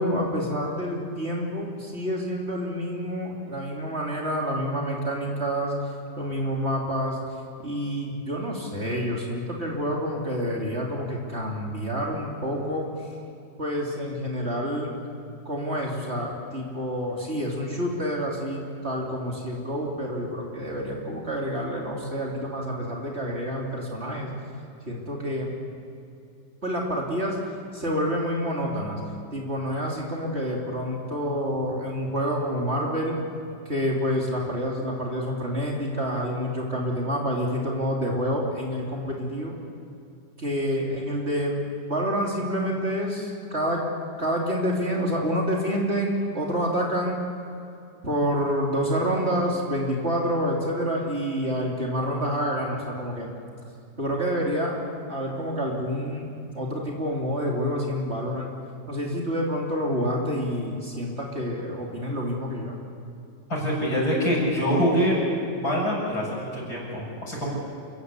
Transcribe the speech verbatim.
A pesar del tiempo, sigue siendo el mismo, la misma manera, las mismas mecánicas, los mismos mapas. Y yo no sé, yo siento que el juego como que debería como que cambiar un poco, pues en general, cómo es, o sea, tipo, sí, es un shooter así, tal como C S G O, pero yo creo que deberían como que agregarle, no sé, algo más, a pesar de que agregan personajes. Siento que pues las partidas se vuelven muy monótonas. Tipo, no es así como que de pronto en un juego como Marvel, que pues las partidas, las partidas son frenéticas, hay muchos cambios de mapa, hay distintos modos de juego en el competitivo, que en el de Valorant simplemente es cada, cada quien defiende, o sea, unos defienden, otros atacan por doce rondas, veinticuatro, etcétera, y al que más rondas haga gana. O sea, como que yo creo que debería haber como que algún otro tipo de modo de juego así en Valorant. No sé si tú de pronto lo jugaste y sientas que opines lo mismo que yo. Parce, fíjate que yo jugué Valorant pero hace mucho tiempo, hace como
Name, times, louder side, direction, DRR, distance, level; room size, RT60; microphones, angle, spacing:
voice 1, 0.0-7.2 7.6-13.2 13.6-14.9 15.5-24.3 24.8-25.5 26.6-27.4 27.7-29.0 29.3-33.2 33.7-39.6 40.4-41.5 41.8-43.9 44.2-47.2 48.0-53.3 54.0-54.8 55.1-58.5 58.9-62.8, equal, 35° right, -2 dB, 3.5 m, -28 dB
voice 2, 63.5-65.2 65.4-67.5, equal, 60° left, -4 dB, 8.1 m, -25 dB
28.0 x 16.0 x 8.5 m, 2.6 s
omnidirectional pair, 1.9 m